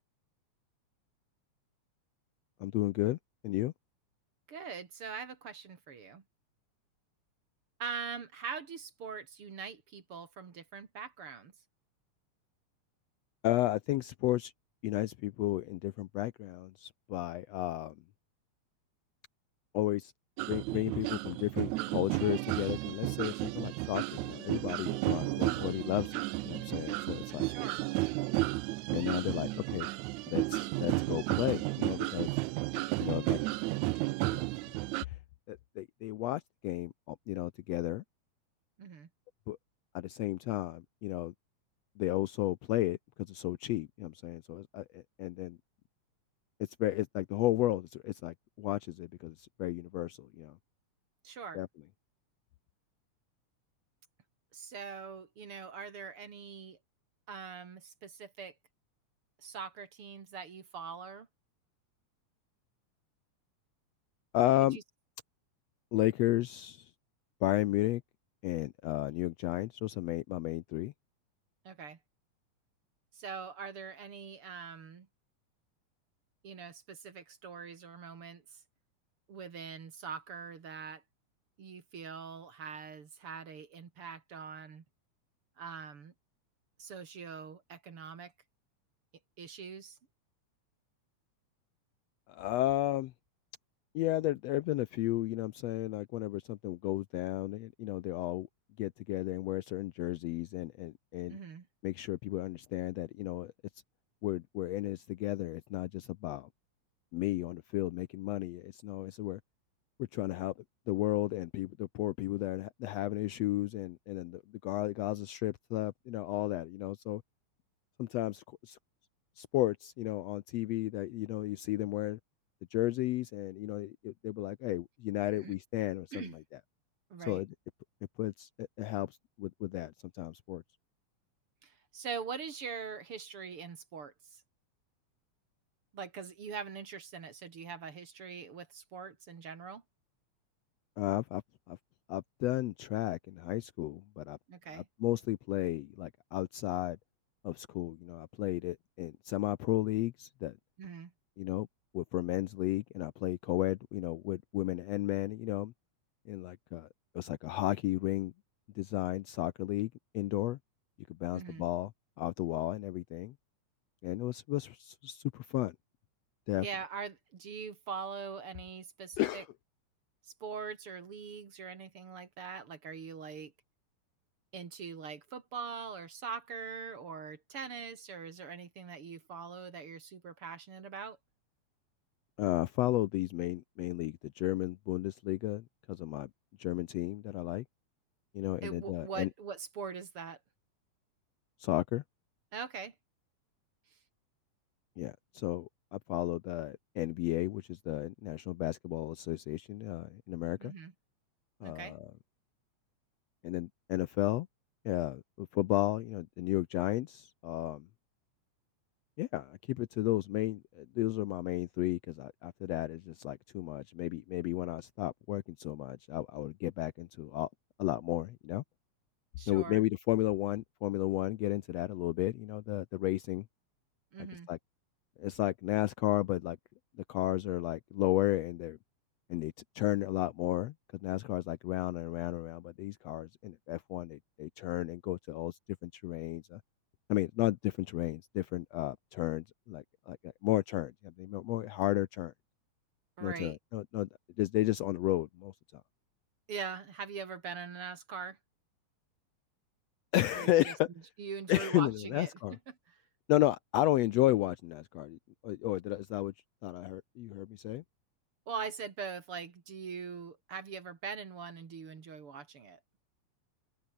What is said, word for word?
I'm doing good, and you? Good. So I have a question for you. Um, how do sports unite people from different backgrounds? Uh, I think sports unites people in different backgrounds by um, always bring, bringing people from different cultures together. 'Cause let's say something like soccer, everybody uh, everybody loves it. You know what I'm saying? So it's like, Sure. and now they're like, okay, let's let's go play. You know, because you know that that they they watch the game, uh, you know, together, hmm but at the same time, you know, they also play it because it's so cheap. You know what I'm saying? So it's, I, a- and then It's very it's like the whole world, it's it's like watches it because it's very universal, you know? Sure. Definitely. So, you know, are there any um specific soccer teams that you follow? Would Um, you Lakers, Bayern Munich, and, uh, New York Giants, those are main my main three. Okay. So, are there any um, you know, specific stories or moments within soccer that you feel has had a impact on um socioeconomic i- issues? Um, yeah, there there have been a few, you know what I'm saying? Like, whenever something goes down and, you know, they all get together and wear certain jerseys and and and Mhm. make sure people understand that, you know, it's we're we're in this together. It's not just about me on the field making money. It's no, it's where we're trying to help the world and people, the poor people that are, that having issues, and and then the, the Gaza, Gaza Strip stuff, you know, all that, you know. So sometimes sc- s- sports, you know, on T V that you know you see them wearing the jerseys, and you know it, they were like, "Hey, United, we stand," or something like that. So Right. it it, pu- it puts it, it helps with with that sometimes sports. So what is your history in sports? Like cuz you have an interest in it, so do you have a history with sports in general? Uh, I've, I've I've I've done track in high school, but I've I've Okay. mostly played like outside of school. You know, I played it in semi-pro leagues that Mhm. you know with for men's league, and I played co-ed. You know, with women and men. You know, in like uh, it was like a hockey ring designed soccer league indoor. You could bounce the Mhm. ball off the wall and everything, and it was it was s- super fun. Yeah, Definitely. are do you follow any specific sports or leagues or anything like that? Like are you like into like football or soccer or tennis, or is there anything that you follow that you're super passionate about? Uh, follow these main main league, the German Bundesliga, because of my German team that I like, you know, and It, then wh- uh, what and what sport is that? soccer, Okay. yeah. So I follow the N B A, which is the National Basketball Association uh, in America, Mhm. Okay. uh, and then N F L, yeah, with football, you know, the New York Giants. Um, yeah, I keep it to those main. uh, Those are my main three because after that it's just like too much. Maybe maybe when I stop working so much, I, I would get back into a, a lot more, you know. Maybe Sure. maybe the Formula one Formula one, get into that a little bit, you know, the the racing, like, it's Mhm. like it's like NASCAR, but, like, the cars are, like, lower and they're and they t turn a lot more because NASCAR is, like, round and around and around, but these cars in F one, they they turn and go to all s different terrains, uh, I mean, not different terrains, different, uh, turns, like like, uh, more turns, yeah, they more more harder turns, no turn Right. no no, just they just on the road most of the time. Yeah. Have you ever been in a NASCAR? Or you just enj you enjoy In the watching it? NASCAR. No, no, I don't enjoy watching NASCAR. Or or did I is that what you thought I heard you heard me say? Well, I said both, like, do you have you ever been in one and do you enjoy watching it?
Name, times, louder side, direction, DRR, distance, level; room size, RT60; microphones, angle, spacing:
voice 1, 2.6-3.2 3.4-3.7 13.4-14.5 14.8-17.9 19.7-20.1 20.5-27.5 28.9-29.9 30.3-32.4 33.0-33.4 34.2-34.4 35.0-35.1 35.5-38.0 39.5-39.6 39.9-41.3 42.0-45.6 46.6-50.6 51.5-51.7 64.3-64.8 65.9-66.9 67.4-68.0 68.4-70.9 92.3-93.1 93.9-98.5 98.8-101.4 101.8-103.5 104.2-106.5 107.1-109.4 110.0-110.5 110.9-117.2 118.0-118.8 119.4-122.2 122.7-126.2 127.3-127.5 128.2-130.6 141.0-141.4 141.7-141.8 142.1-144.4 144.7-147.0 147.4-150.6 151.4-151.7 151.9-155.7 156.3-156.9 157.1-158.3 158.8-160.6 161.1-161.9 162.2-163.3 164.0-165.7 166.5-166.7 169.2-169.4 182.4-186.3 186.6-187.6 188.3-189.3 191.6-192.0 195.0-200.7 201.6-202.1 203.4-204.5 204.8-207.9 209.2-217.5 217.8-218.6 219.5-223.4 224.5-224.6 225.2-226.6 227.1-228.8 229.3-230.7 231.0-236.6 237.1-242.3 243.2-244.1 244.4-245.5 250.1-250.9 251.5-252.6 253.3-256.3 256.6-257.8, left 16 dB, 75° left, 1.6 m, -33 dB
voice 2, 4.5-6.2 7.8-11.5 27.4-27.8 38.8-39.1 51.2-51.6 54.5-56.8 57.3-58.5 59.4-61.3 64.6-64.8 71.6-72.0 73.1-75.1 76.4-78.6 79.3-81.0 81.6-84.8 85.6-86.1 86.8-88.3 89.4-90.0 101.3-101.7 125.3-125.5 126.1-126.4 127.1-127.4 131.6-134.4 135.9-139.8 144.5-144.9 150.8-151.1 161.3-161.7 166.6-169.4 170.2-173.5 174.5-181.2 188.6-190.4 192.5-192.9 200.6-200.9 201.6-201.9 219.4-219.8 224.1-224.5 243.2-243.6 246.5-248.4 250.3-250.7 251.2-252.6 252.9-253.0 258.5-262.8, right 6 dB, 50° right, 3.0 m, -42 dB
sound 1, 20.4-35.0, right 21 dB, 80° right, 1.8 m, -33 dB
open air
omnidirectional pair, 3.4 m